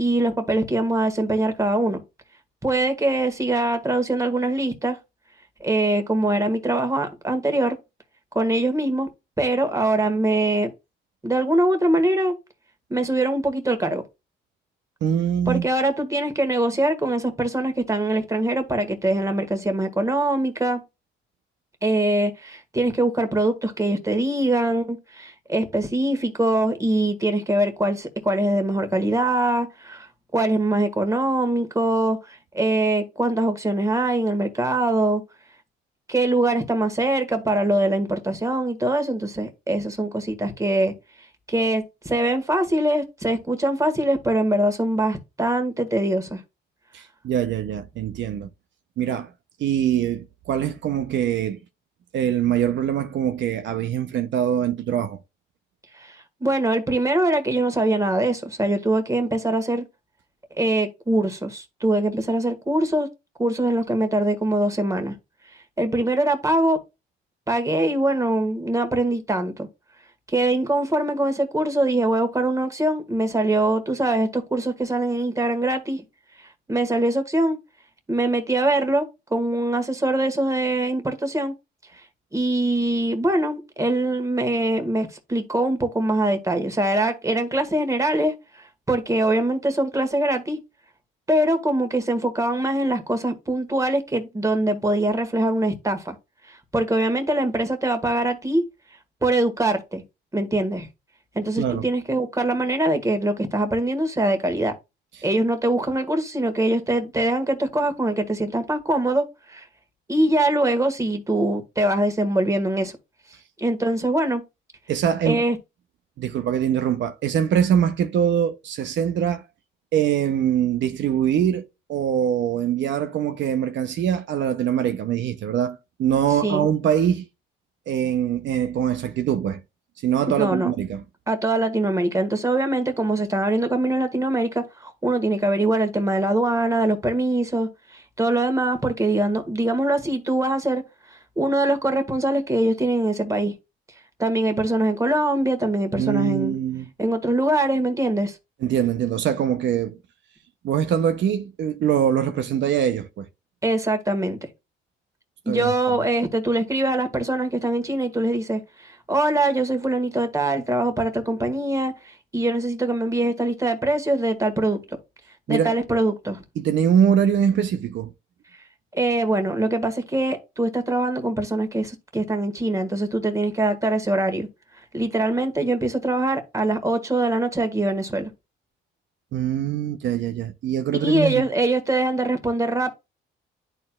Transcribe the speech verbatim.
y los papeles que íbamos a desempeñar cada uno. Puede que siga traduciendo algunas listas, eh, como era mi trabajo a- anterior, con ellos mismos, pero ahora me, de alguna u otra manera, me subieron un poquito el cargo. Mm, Porque ahora tú tienes que negociar con esas personas que están en el extranjero para que te dejen la mercancía más económica. eh, Tienes que buscar productos que ellos te digan específicos y tienes que ver cuál, es- cuál es de mejor calidad, cuál es más económico, eh, cuántas opciones hay en el mercado, qué lugar está más cerca para lo de la importación y todo eso. Entonces, esas son cositas que, que se ven fáciles, se escuchan fáciles, pero en verdad son bastante tediosas. ya, ya, ya, entiendo. Mira, ¿y cuál es como que el mayor problema como que habéis enfrentado en tu trabajo? Bueno, el primero era que yo no sabía nada de eso, o sea, yo tuve que empezar a hacer eh, cursos, tuve que empezar a hacer cursos, cursos en los que me tardé como dos semanas. El primero era pago, pagué y bueno, no aprendí tanto. Quedé inconforme con ese curso, dije voy a buscar una opción, me salió, tú sabes, estos cursos que salen en Instagram gratis, me salió esa opción, me metí a verlo con un asesor de esos de importación y bueno, él me, me explicó un poco más a detalle. O sea, era, eran clases generales, porque obviamente son clases gratis, pero como que se enfocaban más en las cosas puntuales que donde podía reflejar una estafa. Porque obviamente la empresa te va a pagar a ti por educarte, ¿me entiendes? Entonces tú Claro. tienes que buscar la manera de que lo que estás aprendiendo sea de calidad. Ellos no te buscan el curso, sino que ellos te, te dejan que tú escojas con el que te sientas más cómodo y ya luego si tú te vas desenvolviendo en eso. Entonces, bueno, Esa, em- eh, Disculpa que te interrumpa. Esa empresa más que todo se centra en distribuir o enviar como que mercancía a la Latinoamérica, me dijiste, ¿verdad? No a sí, un país en, en- con exactitud, pues, sino a toda no, no, Latinoamérica. a toda Latinoamérica. Entonces, obviamente, como se están abriendo caminos en Latinoamérica, uno tiene que averiguar el tema de la aduana, de los permisos, todo lo demás, porque digando- digámoslo así, tú vas a ser uno de los corresponsales que ellos tienen en ese país. También hay personas en Colombia, también hay personas en, Mm, en otros lugares, ¿me entiendes? entiendo, entiendo. O sea, como que vos estando aquí, eh, lo, lo representáis a ellos, pues. Exactamente. Está bien. Yo, este, tú le escribes a las personas que están en China y tú les dices, hola, yo soy fulanito de tal, trabajo para tal compañía y yo necesito que me envíes esta lista de precios de tal producto, de Mira, tales productos. ¿y tenéis un horario en específico? Eh, bueno, lo que pasa es que tú estás trabajando con personas que, es- que están en China, entonces tú te tienes que adaptar a ese horario. Literalmente yo empiezo a trabajar a las ocho de la noche de aquí de Venezuela. Mm, ya, ya, ya. ¿Y a qué hora Y termináis? ellos, ellos te dejan de responder rap.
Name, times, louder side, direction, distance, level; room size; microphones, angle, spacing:
voice 1, 0.0-2.0 2.6-5.0 5.6-7.8 8.3-9.1 9.4-10.7 11.2-12.3 12.9-14.0 15.5-20.8 21.8-30.1 30.3-35.2 36.1-40.9 41.5-46.4 56.0-59.8 60.6-63.1 63.4-65.1 65.8-66.8 67.5-69.7 70.3-76.0 76.7-77.6 78.1-81.5 82.3-90.6 91.3-96.1 96.5-98.6 99.2-100.0 100.3-100.9 101.3-104.8 105.2-109.7 110.1-112.9 113.6-114.4 115.2-115.6 126.4-126.6 130.4-130.7 131.3-140.8 141.4-143.5 144.2-146.5 147.0-148.4 153.6-154.4 155.4-164.8 165.5-166.4 168.9-174.5 174.9-178.3 181.0-182.9, right 1 dB, 15° right, 1.6 m, -23 dB
voice 2, 15.0-15.7 46.9-48.5 49.0-49.3 49.6-51.6 52.1-55.2 101.6-101.9 114.9-115.4 116.2-119.4 119.9-127.3 127.9-129.6 130.0-131.0 146.0-146.9 148.6-150.0 150.6-153.3 155.5-156.0 165.5-165.7 166.6-168.1 179.3-181.5, right 9 dB, 70° right, 0.6 m, -23 dB
10.5 x 4.4 x 2.3 m
cardioid pair, 90°, 20 cm